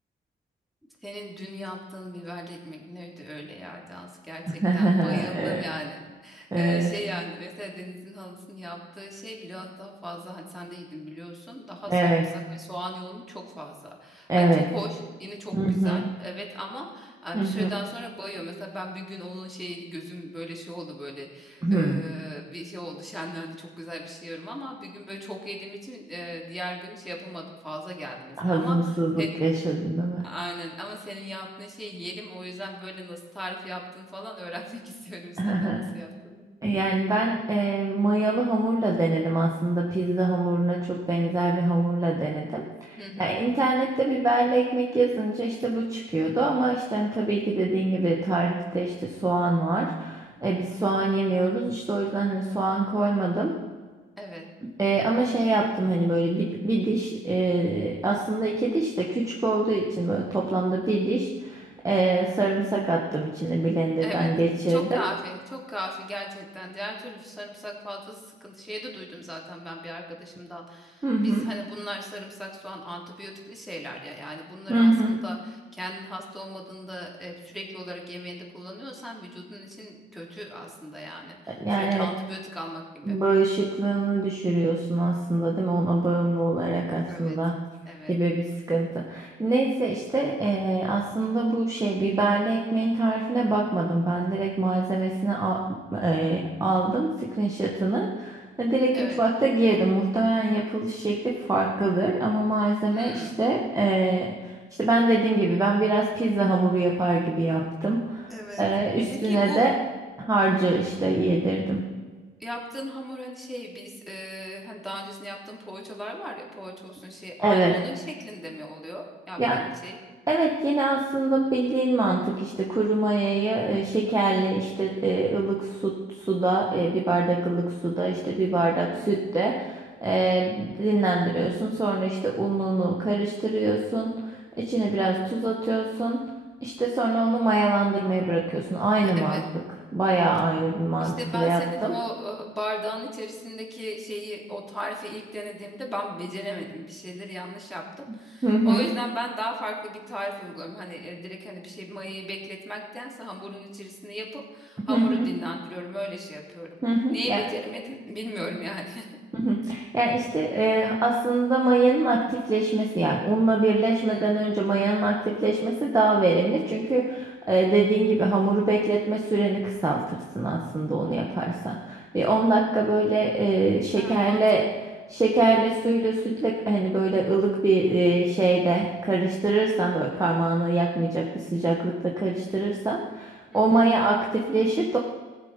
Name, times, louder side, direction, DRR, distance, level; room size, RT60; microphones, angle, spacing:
voice 1, 1.0-29.3 30.2-36.5 43.0-43.4 54.2-54.5 64.0-64.3 64.7-83.2 87.1-87.4 87.8-88.1 98.9-99.2 102.9-103.3 108.3-108.7 109.1-109.6 112.4-120.0 128.8-129.1 139.0-139.4 141.0-156.7 157.1-159.2 164.1-164.3 174.0-174.4 183.5-183.8, equal, ahead, -2 dB, 3.3 m, -37 dB
voice 2, 4.5-5.6 6.5-6.9 11.9-12.3 14.3-14.7 15.6-16.0 17.3-17.7 21.6-22.0 28.4-30.3 35.4-35.8 36.6-53.5 54.8-65.0 71.0-71.4 74.7-75.2 81.6-82.1 83.1-87.5 88.1-95.6 95.9-108.3 108.6-109.7 110.2-111.9 117.4-117.7 119.4-119.6 120.3-136.3 136.6-139.4 139.9-142.0 148.4-148.9 154.9-155.3 156.8-157.4 159.4-174.7 175.1-185.0, right 2 dB, 15° right, -2 dB, 1.7 m, -24 dB
16.0 x 7.9 x 5.7 m, 1.3 s
cardioid pair, 90°, 20 cm